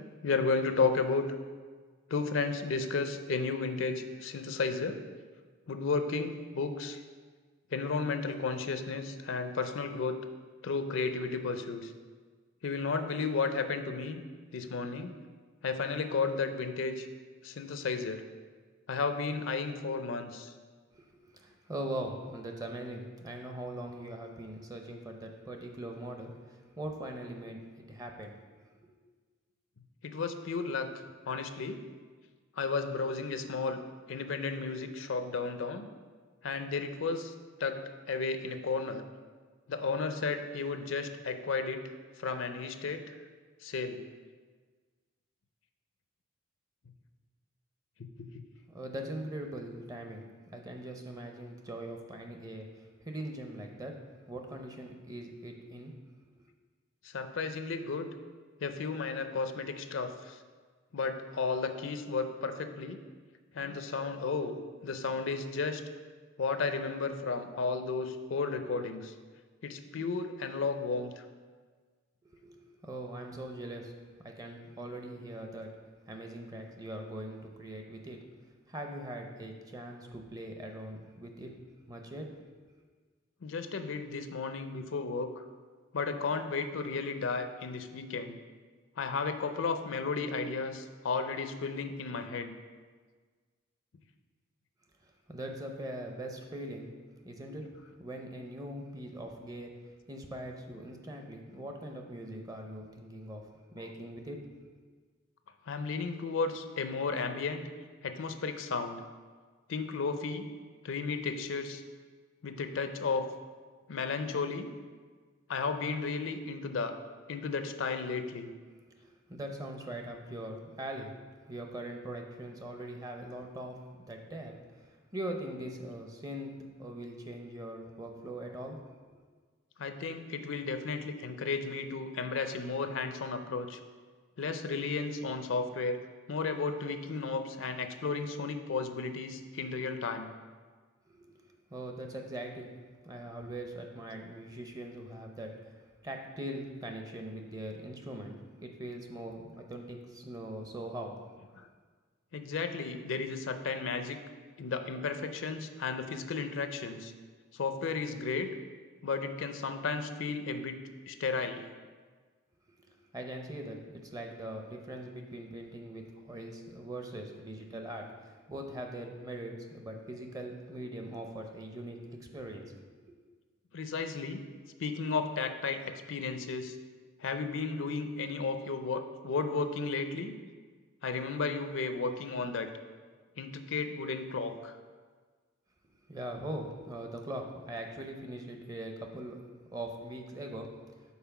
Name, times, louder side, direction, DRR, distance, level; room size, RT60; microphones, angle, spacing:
voice 1, 0.2-1.3 2.1-5.0 5.7-7.0 7.7-10.3 10.6-11.9 12.6-14.2 14.5-15.1 15.6-17.1 17.4-18.2 18.9-20.5 30.0-30.9 31.3-31.8 32.6-33.8 34.1-35.9 36.4-37.3 37.6-39.0 39.7-41.9 42.2-43.1 43.6-44.0 48.2-48.3 57.0-58.1 58.6-60.4 60.9-63.0 63.5-64.6 64.8-65.8 66.4-69.1 69.6-71.2 83.4-85.4 85.9-88.4 89.0-92.5 105.7-107.6 108.0-109.0 109.7-110.5 110.8-111.8 112.4-113.3 113.9-114.7 115.5-117.0 117.3-118.5 129.8-133.8 134.4-136.0 136.3-140.3 151.6-151.7 152.3-154.2 154.6-157.1 157.5-158.5 159.0-160.8 161.1-161.7 173.7-174.4 174.8-176.8 177.2-180.3 181.0-182.7 183.4-184.8, left 4 dB, 70° left, 8 dB, 0.5 m, -33 dB
voice 2, 20.9-28.9 48.7-54.0 54.3-55.9 72.2-73.9 74.2-75.7 76.1-78.2 78.7-81.5 81.9-82.3 95.3-96.9 97.2-97.6 98.0-99.7 100.1-103.4 103.7-104.4 104.6-104.7 118.9-121.2 121.5-124.5 125.1-126.5 126.8-128.8 129.1-129.2 141.1-141.4 141.7-142.7 143.0-145.6 146.0-151.2 163.1-172.9 186.1-189.4 189.7-190.7, right 1 dB, 20° right, 3 dB, 0.6 m, -41 dB
5.6 x 4.2 x 5.8 m, 1.5 s
head